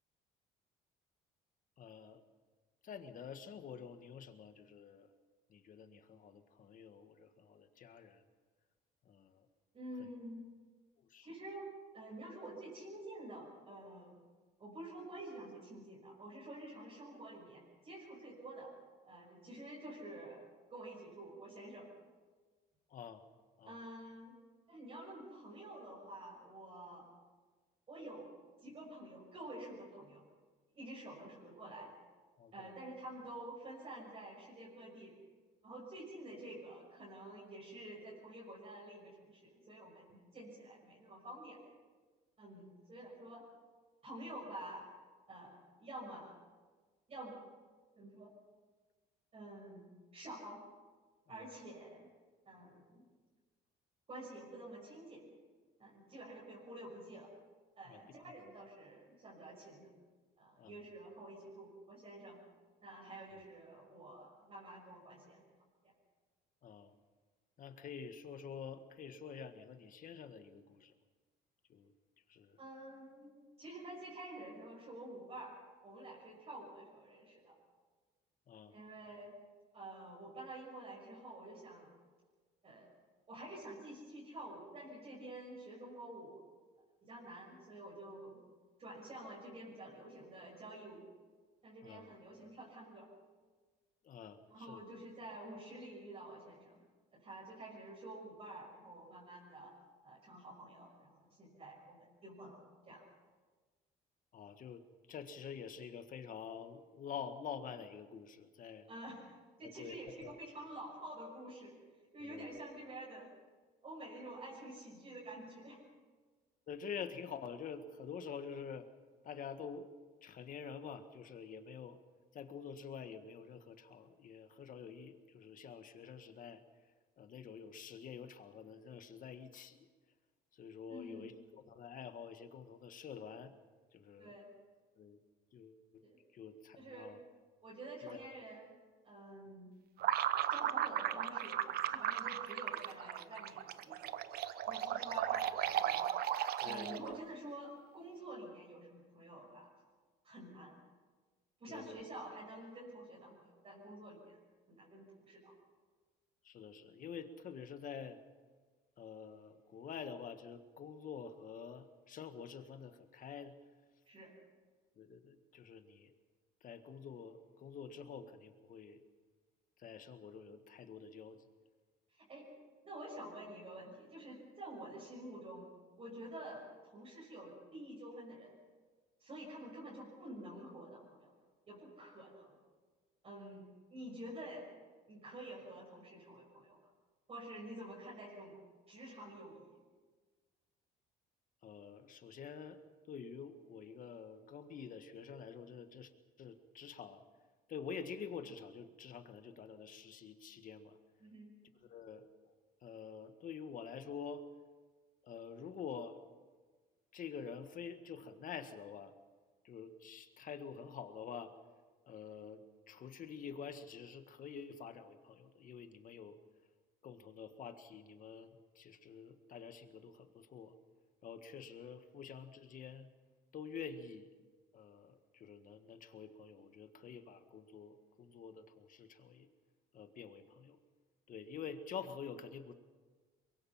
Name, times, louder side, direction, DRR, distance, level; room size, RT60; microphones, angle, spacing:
voice 1, 1.8-2.2 2.8-5.1 5.5-8.2 9.0-9.5 10.0-10.1 11.1-11.3 22.9-23.2 23.6-23.8 32.4-32.7 51.3-51.5 57.9-58.0 60.6-60.8 63.3-63.4 66.6-66.9 67.6-70.9 71.7-71.9 72.3-72.6 78.5-78.8 91.8-92.1 94.0-94.8 104.3-108.9 109.8-110.0 110.2-110.3 112.2-112.5 116.7-118.9 119.2-119.9 120.2-122.0 122.3-126.6 127.2-129.9 130.5-133.5 133.9-134.4 134.9-135.2 135.5-136.0 136.3-137.2 138.1-138.2 146.6-147.2 151.7-151.9 156.4-158.2 159.0-163.5 165.0-166.1 166.6-169.1 169.8-171.4 191.6-192.8 193.1-196.1 196.4-197.2 197.7-201.0 201.8-202.5 202.8-204.4 205.2-206.2 207.1-209.1 209.6-211.5 212.1-216.4 217.0-220.7 221.2-223.1 223.5-224.3 224.7-229.5 229.9-230.8 231.3-232.7, left 7 dB, 55° left, 9 dB, 1.7 m, -48 dB
voice 2, 9.7-10.5 11.2-14.2 14.6-18.7 19.0-21.9 23.6-24.3 24.7-27.0 27.9-28.3 28.6-30.2 30.8-31.9 32.5-35.1 35.6-41.6 42.4-43.4 44.0-44.9 45.3-46.4 47.1-47.3 47.9-48.3 49.3-50.6 51.3-52.1 52.5-53.1 54.1-55.3 55.8-57.3 57.8-59.9 60.4-62.4 62.8-65.4 65.8-65.9 72.6-75.5 75.8-77.5 78.7-79.4 79.7-81.9 82.6-83.0 83.3-86.4 87.0-88.4 88.8-91.1 91.6-93.1 94.5-96.8 97.1-99.7 100.0-102.6 102.8-103.0 108.9-111.8 112.1-113.3 113.8-115.8 130.9-131.3 134.2-134.5 136.0-136.2 136.7-137.1 137.6-138.8 139.0-139.7 140.5-144.2 144.7-146.1 146.6-149.7 150.2-150.8 151.6-154.4 154.7-155.5 164.1-164.3 172.1-172.5 172.8-175.7 176.0-178.6 179.2-181.3 181.7-182.5 183.2-183.6 183.9-184.7 185.1-186.8 187.3-188.6 188.9-189.8 201.2-201.5, right 1 dB, 35° right, -4 dB, 6.4 m, -49 dB
sound 1, 140.0-147.2, right 11 dB, 65° right, 0.9 m, -36 dB
23.5 x 22.0 x 5.8 m, 1.4 s
cardioid pair, 110°, 17 cm